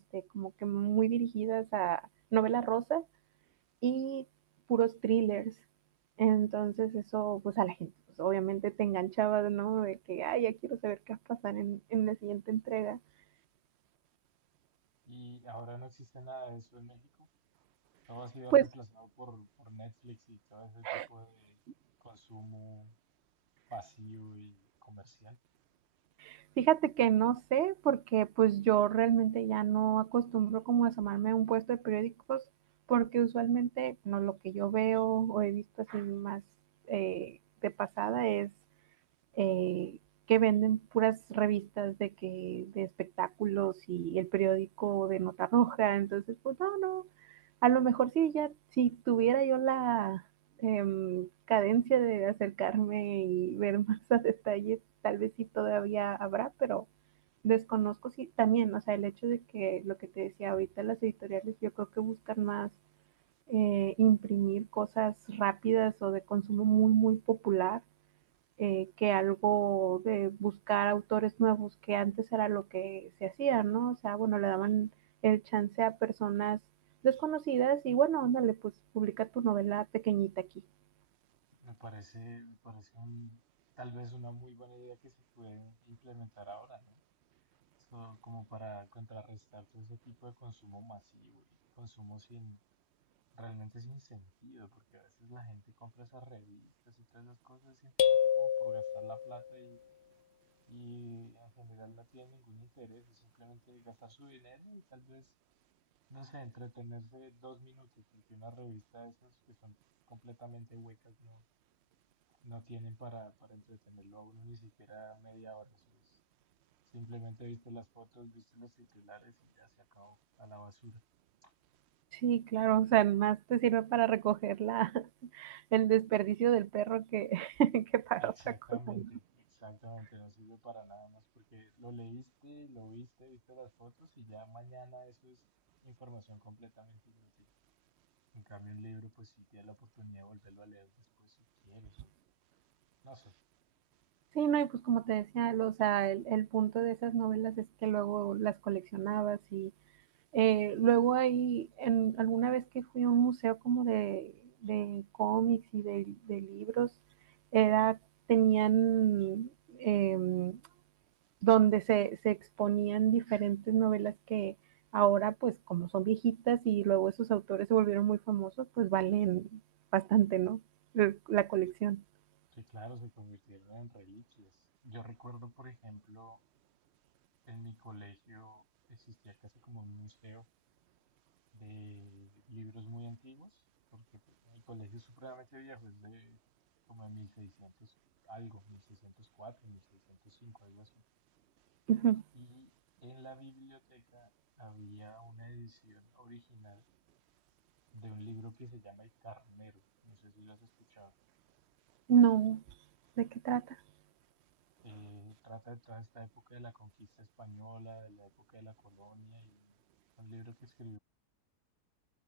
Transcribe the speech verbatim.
este, como que muy dirigidas a novela rosa y puros thrillers. Entonces eso, pues a la gente, pues obviamente te enganchabas, ¿no? De que, ay, ya quiero saber qué va a pasar en, en la siguiente entrega. Y ahora no existe nada de eso en México. Todo ha sido pues, reemplazado por, por Netflix y todo ese tipo de consumo pasivo y comercial. Fíjate que no sé, porque pues yo realmente ya no acostumbro como a asomarme a un puesto de periódicos, porque usualmente no, lo que yo veo o he visto así más eh, de pasada es eh, que venden puras revistas de que de espectáculos y el periódico de nota roja. Entonces pues no, no, a lo mejor sí, ya si tuviera yo la eh, cadencia de acercarme y ver más a detalle, tal vez sí todavía habrá, pero desconozco si también, o sea, el hecho de que lo que te decía ahorita, las editoriales yo creo que buscan más eh, imprimir cosas rápidas o de consumo muy, muy popular, eh, que algo de buscar autores nuevos, que antes era lo que se hacía, ¿no? O sea, bueno, le daban el chance a personas desconocidas y bueno, ándale, pues publica tu novela pequeñita aquí. Me parece, me parece un, tal vez una muy buena idea que se puede implementar ahora, ¿no? So, como para contrarrestar todo ese tipo de consumo masivo y consumo sin, realmente sin sentido, porque a veces la gente compra esas revistas y todas esas cosas simplemente como por gastar la plata y, y en general no tiene ningún interés, es simplemente gastar su dinero y tal vez, no sé, entretenerse dos minutos, porque una revista de esas que son completamente huecas no, no tienen para, para entretenerlo a uno ni siquiera media hora. Simplemente viste las fotos, viste los titulares y ya se acabó, a la basura. Sí, claro, o sea, más te sirve para recoger la, el desperdicio del perro que, que para otra cosa. Exactamente, no sirve para nada más porque lo leíste, lo viste, viste las fotos y ya mañana eso es información completamente inútil. En cambio el libro pues sí tienes la oportunidad de volverlo a leer después si quieres. No sé. Sí, no, y pues como te decía, o sea, el, el punto de esas novelas es que luego las coleccionabas y eh, luego ahí, en, alguna vez que fui a un museo como de, de cómics y de, de libros, era, tenían eh, donde se, se exponían diferentes novelas que ahora pues como son viejitas y luego esos autores se volvieron muy famosos, pues valen bastante, ¿no? La colección. Sí, claro, se convirtieron en reliquias. Yo recuerdo, por ejemplo, en mi colegio existía casi como un museo de libros muy antiguos, porque pues, mi colegio es supremamente viejo, es de como de mil seiscientos algo, mil seiscientos cuatro, mil seiscientos cinco, algo así. Uh-huh. Y en la biblioteca había una edición original de un libro que se llama El Carnero, no sé si lo has escuchado. No, ¿de qué trata? Eh, trata de toda esta época de la conquista española, de la época de la colonia, y un libro que escribió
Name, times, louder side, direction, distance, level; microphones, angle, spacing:
voice 1, 0.0-2.0 2.3-3.0 3.8-4.2 4.7-5.5 6.2-7.9 8.2-13.0 18.5-18.6 20.9-21.1 26.2-32.4 32.9-36.4 36.9-37.4 37.6-38.5 39.3-40.0 40.3-47.1 47.6-50.2 50.6-56.8 57.4-62.7 63.5-67.8 68.6-74.9 75.2-76.6 77.0-80.5 122.1-128.3 128.9-129.1 144.3-149.7 150.3-154.3 154.6-156.9 157.5-158.0 158.3-160.6 161.4-164.5 164.9-169.6 169.9-170.6 170.9-172.0 191.9-192.2 202.1-202.6 203.2-203.8, right 11 dB, 75° right, 0.6 m, -30 dB
voice 2, 15.1-17.3 18.1-21.6 22.0-22.9 23.7-25.4 81.6-83.4 83.8-87.0 87.9-91.5 91.7-92.6 93.3-99.8 100.7-105.3 106.1-109.8 110.1-111.4 112.4-116.2 116.9-121.0 121.4-121.5 128.2-135.4 135.8-137.5 138.3-141.4 141.6-142.1 143.0-143.3 172.5-174.5 174.8-176.4 177.5-178.6 178.9-180.5 181.5-183.6 183.9-184.0 184.4-186.4 186.9-187.9 188.2-190.9 192.3-192.7 193.0-194.3 194.6-196.8 197.9-201.1 204.8-209.7 210.2-211.0, right 1 dB, 35° right, 6.7 m, -50 dB
sound 1, 98.0-99.5, left 9 dB, 70° left, 0.6 m, -29 dB
omnidirectional pair, 1.8 m